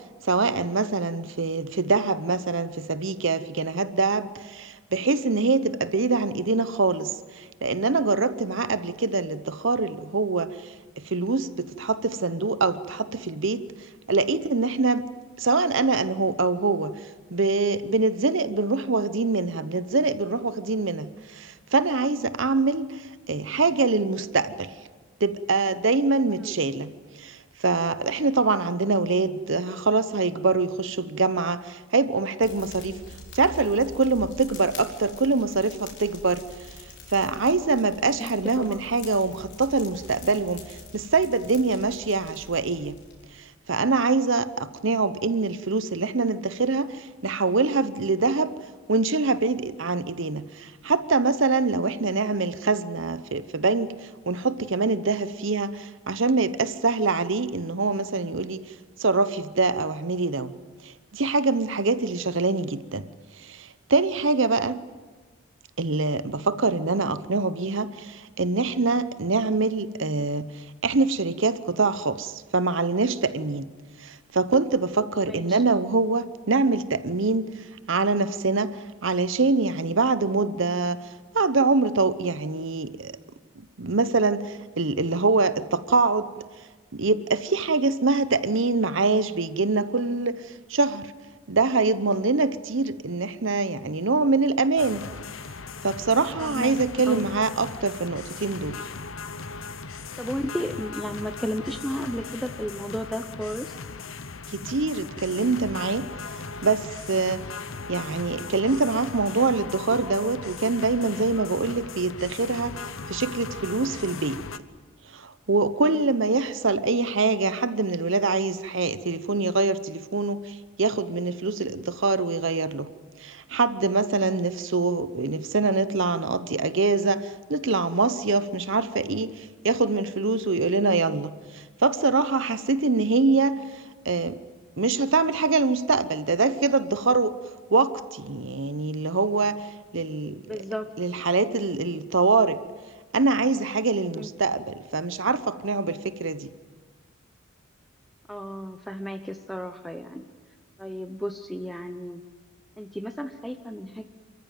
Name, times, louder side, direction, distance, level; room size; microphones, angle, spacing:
voice 1, 0.2-13.6 14.1-15.1 15.4-16.9 17.3-24.7 25.2-26.9 27.2-33.0 33.3-36.4 37.1-43.0 43.3-48.6 48.9-58.6 59.0-60.5 60.8-63.1 63.4-64.8 65.8-73.7 74.0-81.0 81.3-83.2 83.8-86.4 86.9-91.1 91.5-95.0 95.8-98.8 104.5-106.1 106.6-107.4 107.9-112.7 113.1-114.4 115.1-122.9 123.2-134.4 134.8-137.4 137.7-139.6 139.9-140.4 141.0-142.6 143.1-146.5, right 3 dB, 65° right, 0.9 m, -24 dB
Fire, 32.4-43.6, left 2 dB, 55° left, 4.4 m, -45 dB
voice 2, 38.2-38.8 75.3-75.6 96.4-96.8 97.0-97.2 100.2-103.8 115.9-116.1 140.5-140.9 144.1-144.3 148.3-150.3 150.8-152.2 152.8-154.1, equal, ahead, 0.8 m, -33 dB
sound 1, 94.8-114.6, left 4 dB, 70° left, 0.9 m, -38 dB
27.5 x 14.5 x 9.2 m
head